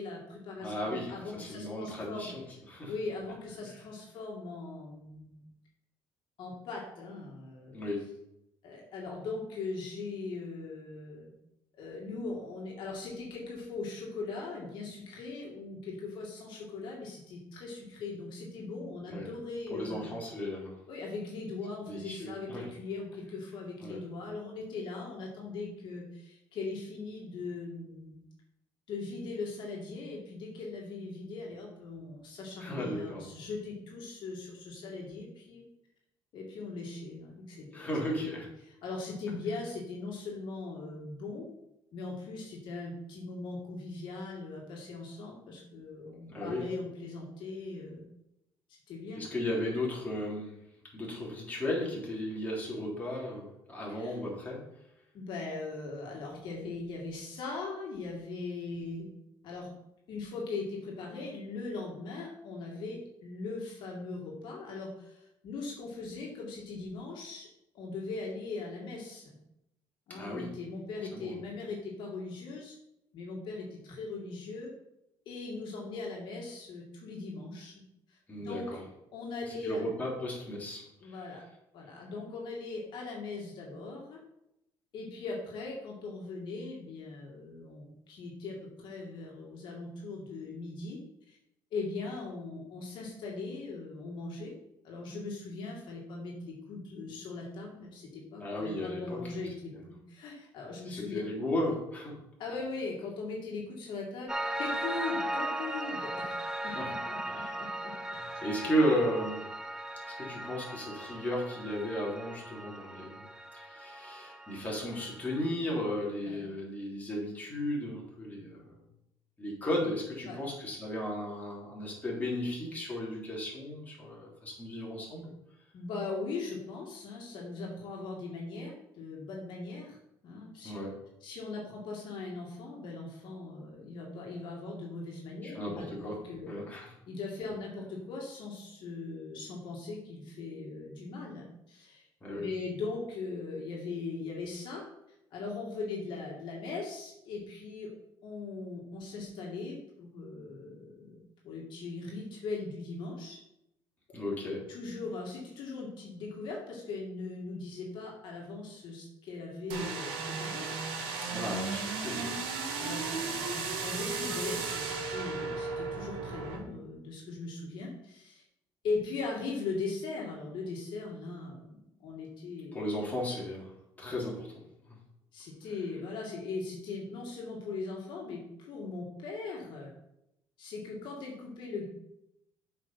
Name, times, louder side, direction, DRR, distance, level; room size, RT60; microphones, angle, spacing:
voice 1, 0.0-2.3 2.9-5.5 6.4-7.9 8.6-11.3 11.8-20.1 20.9-28.2 28.9-35.6 36.3-37.9 38.2-38.3 38.6-41.5 41.9-48.1 48.9-49.3 53.9-54.2 55.1-59.1 59.4-59.7 60.1-67.5 67.7-69.3 70.1-72.8 73.1-74.7 75.3-77.7 78.1-78.8 79.1-79.9 81.0-81.4 81.7-84.2 84.9-91.0 91.3-91.4 91.7-94.5 94.8-101.2 102.4-104.3 104.6-107.9 116.2-116.4 120.3-120.4 125.7-130.0 130.2-130.8 131.2-136.5 137.1-142.0 142.4-144.8 145.3-147.9 148.2-153.4 154.7-160.7 162.8-168.4 168.8-172.7 175.3-179.9 180.6-181.9, left 3 dB, 65° left, -1 dB, 2.1 m, -40 dB
voice 2, 0.6-2.4 2.7-2.9 7.7-8.1 19.1-19.3 19.7-20.7 21.9-22.6 23.8-24.0 32.6-33.3 37.7-38.5 46.3-46.6 49.1-50.6 50.9-54.6 70.1-70.5 71.1-71.4 78.3-78.8 79.6-81.2 98.4-99.3 100.8-102.2 106.6-106.9 107.3-107.5 108.1-109.4 110.1-113.3 113.5-118.8 119.4-125.3 130.6-131.0 135.4-136.2 136.5-136.9 142.2-142.5 154.1-154.7 161.2-162.4 172.7-173.7 174.0-174.5, left 1 dB, 20° left, -4 dB, 3.3 m, -35 dB
Piano, 104.3-115.5, right 1 dB, 10° right, 0.6 m, -38 dB
Rising Pitch, 159.7-166.6, right 4 dB, 85° right, 2.0 m, -35 dB
7.6 x 5.2 x 5.6 m, 0.83 s
cardioid pair, 115°, 8 cm